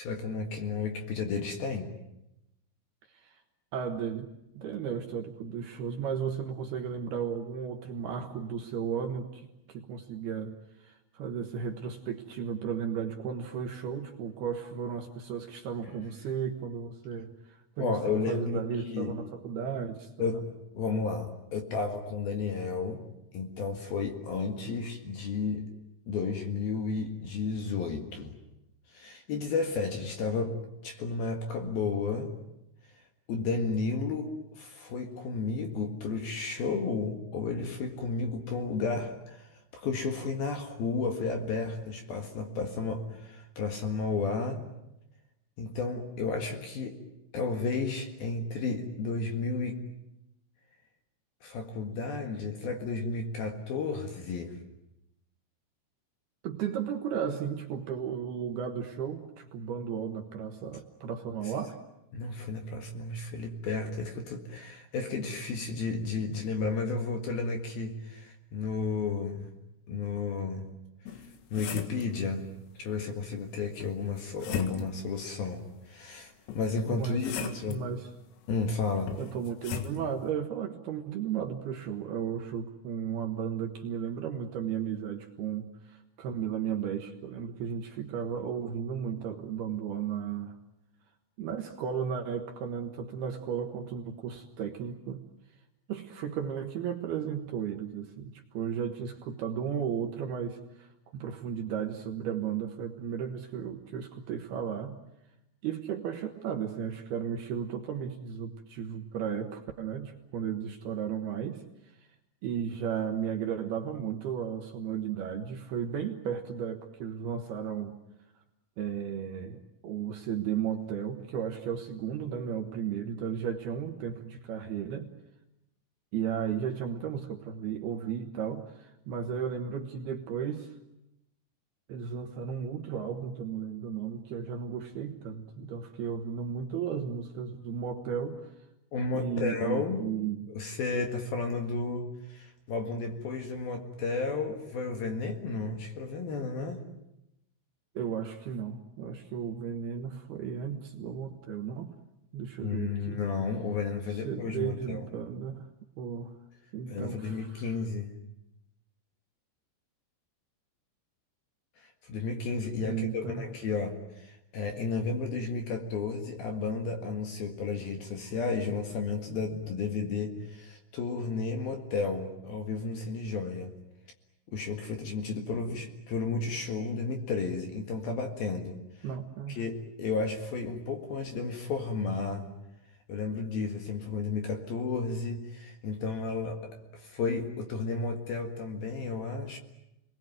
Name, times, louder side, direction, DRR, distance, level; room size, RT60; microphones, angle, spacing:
voice 1, 0.0-1.9 17.8-19.2 20.2-23.0 23.3-25.7 26.1-28.4 28.9-32.3 32.9-33.0 33.3-44.7 45.6-47.0 47.3-49.8 51.4-54.6 62.1-69.5 69.9-70.7 71.1-71.2 71.5-72.5 72.8-77.9 78.5-79.2 138.9-140.0 140.5-146.8 152.6-155.1 156.9-158.2 161.8-173.7 174.5-179.1 179.5-182.5 183.1-189.6, left 4 dB, 60° left, 4 dB, 3.1 m, -33 dB
voice 2, 3.7-4.3 4.5-20.4 56.4-61.8 76.9-78.1 79.2-90.6 91.4-95.2 95.9-105.0 105.6-111.6 112.4-118.0 118.8-125.1 126.1-130.8 131.9-138.5 139.1-140.5 147.9-151.9 152.3-153.2 154.1-155.7 156.0-156.3 156.7-157.7 162.8-163.5 179.0-179.6, right 8 dB, 65° right, 4 dB, 2.8 m, -34 dB
sound 1, 71.1-72.1 73.8-75.0 76.5-77.8 79.1-80.0, left 8 dB, 90° left, 4.6 m, -37 dB
30.0 x 21.0 x 9.3 m, 0.88 s
omnidirectional pair, 5.9 m